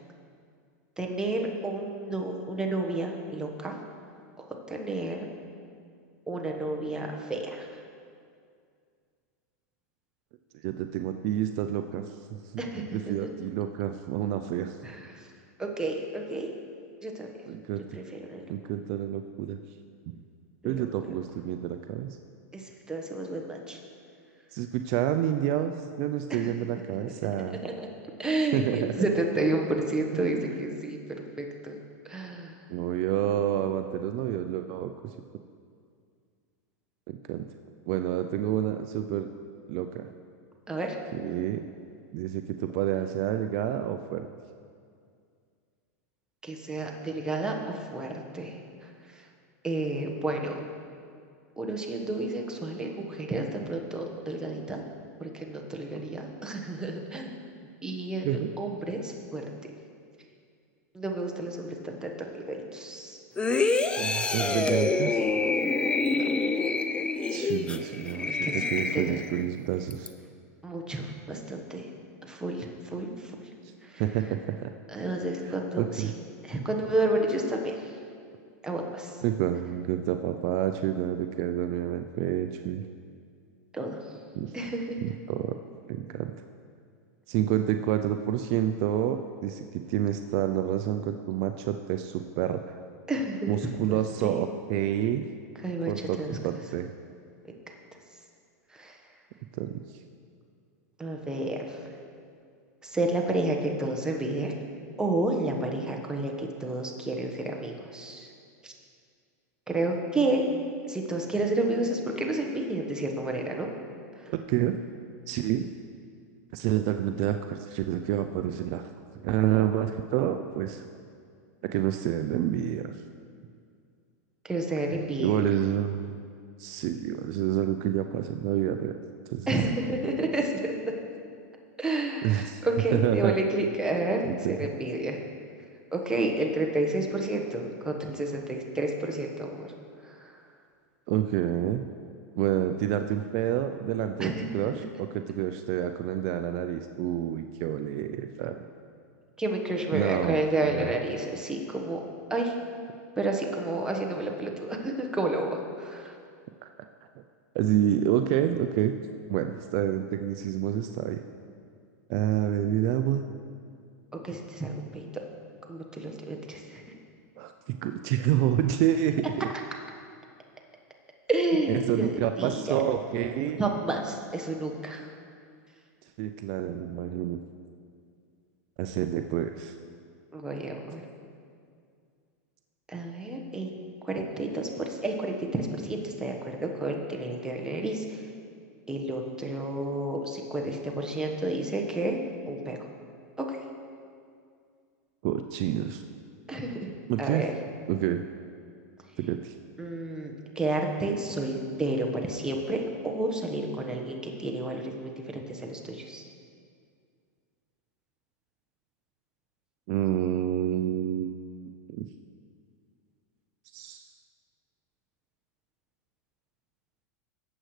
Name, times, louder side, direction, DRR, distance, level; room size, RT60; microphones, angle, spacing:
voice 1, 1.0-3.8 4.4-5.3 6.3-7.8 12.6-13.3 14.8-15.3 15.6-16.5 17.0-17.3 17.9-18.4 20.6-21.1 22.5-23.8 26.3-26.8 27.5-27.9 28.2-31.8 32.0-32.6 40.7-41.0 46.4-49.3 49.6-50.6 51.6-54.8 55.2-57.4 57.8-59.5 60.9-63.2 65.4-65.8 66.1-66.3 68.2-68.7 68.9-69.2 70.6-71.9 72.2-73.3 73.8-74.0 74.9-76.1 76.4-78.0 78.6-79.2 83.7-84.0 84.5-85.0 93.1-93.5 93.9-94.3 95.6-96.4 98.7-99.0 101.0-101.8 102.8-104.5 105.0-108.3 108.6-108.7 109.7-110.5 110.9-113.7 124.4-125.4 129.5-130.8 131.8-134.2 134.5-135.2 135.9-139.7 140.0-140.4 144.2-144.4 149.4-152.0 152.3-152.6 153.2-156.1 164.2-165.1 165.7-167.0 171.3-172.1 172.4-172.8 173.6-175.1 180.3-181.0 182.9-183.7 184.0-188.2 188.9-192.2 192.5-192.9 193.4-193.7 196.5-196.9 197.2-197.5 199.8-206.2, right 2 dB, 10° right, 1 dB, 1.3 m, -31 dB
voice 2, 10.6-12.2 12.9-14.8 17.5-17.8 18.5-19.6 20.6-22.2 24.5-27.6 28.5-28.9 30.1-30.3 32.7-35.1 37.1-37.5 37.9-39.3 39.7-40.1 41.1-41.6 42.1-44.3 58.2-58.5 64.0-65.3 67.3-70.1 74.0-74.7 75.5-76.1 79.2-82.9 84.4-84.5 85.0-85.5 85.9-86.3 87.3-92.8 93.5-95.2 95.9-96.2 96.4-96.9 99.5-100.0 114.3-114.8 115.3-115.7 116.5-118.9 119.2-120.8 121.6-122.9 125.2-126.1 126.6-129.0 129.3-129.5 132.2-132.6 133.0-133.3 134.2-134.5 141.1-141.8 142.4-148.6 149.9-150.9 156.6-156.7 157.5-161.2 162.1-163.2 167.4-169.5 171.7-173.6 176.2-177.4 178.8-179.7 195.2-196.0 197.1-197.4 197.9-198.2 199.2-199.5 209.9-211.4 211.9-212.1 213.7-214.1, right 11 dB, 50° right, 8 dB, 0.4 m, -28 dB
sound 1, 63.4-69.5 69.9-70.1, left 3 dB, 10° left, 0.4 m, -27 dB
18.0 x 7.7 x 3.3 m, 2.2 s
hypercardioid pair, 125°, 9 cm